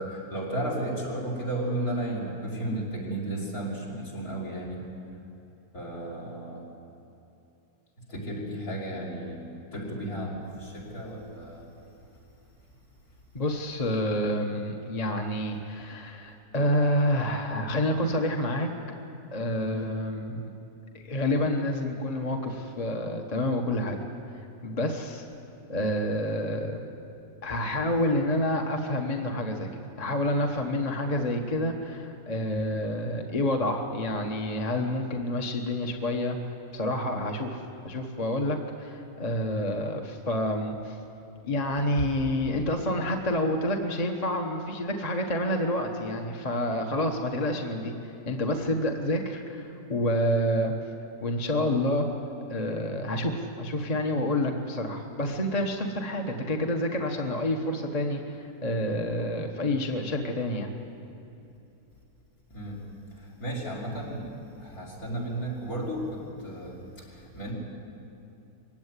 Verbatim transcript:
لو تعرف ال اتش ار وكده قول له ان انا يبقى في من التجنيد لسه مش مقسوم قوي يعني. ف تفتكر دي حاجة يعني ترضوا بيها عندكم في الشركة ولا؟ بص، آم، يعني آه خليني أكون صريح معاك. آم، غالبا لازم يكون الموقف آه تمام وكل حاجة، بس آه هحاول إن أنا أفهم منه حاجة زي كده، هحاول أنا أفهم منه حاجة زي كده. آه إيه وضعها؟ يعني هل ممكن نمشي الدنيا شوية؟ بصراحة هشوف هشوف وأقول لك. آه ف يعني انت اصلا حتى لو قلت لك مش هينفع، مفيش ايدك في حاجه تعملها دلوقتي يعني، فخلاص ما تقلقش من دي. انت بس ابدأ ذاكر و... وان شاء الله آه، هشوف هشوف يعني واقول لك بصراحه. بس انت مش هتخسر حاجه، انت كده كده ذاكر عشان لو اي فرصه تاني آه، في اي ش- شركه تانية يعني. مم. ماشي عامة، هستنى منك. وبرضه كنت من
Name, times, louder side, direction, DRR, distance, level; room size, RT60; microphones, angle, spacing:
voice 1, 0.0-4.8 5.7-6.7 8.1-9.4 9.7-11.7 62.5-62.8 63.1-64.3 64.6-67.5, right 1 dB, 65° left, -2 dB, 5.4 m, -34 dB
voice 2, 13.3-18.7 19.3-20.5 21.0-24.0 24.3-25.2 25.7-26.8 27.4-29.7 30.0-36.4 36.7-41.0 41.4-47.9 48.3-50.7 51.2-52.1 52.5-60.7, left 1 dB, 25° left, 3 dB, 1.3 m, -28 dB
22.5 x 16.5 x 9.8 m, 2.8 s
omnidirectional pair, 1.7 m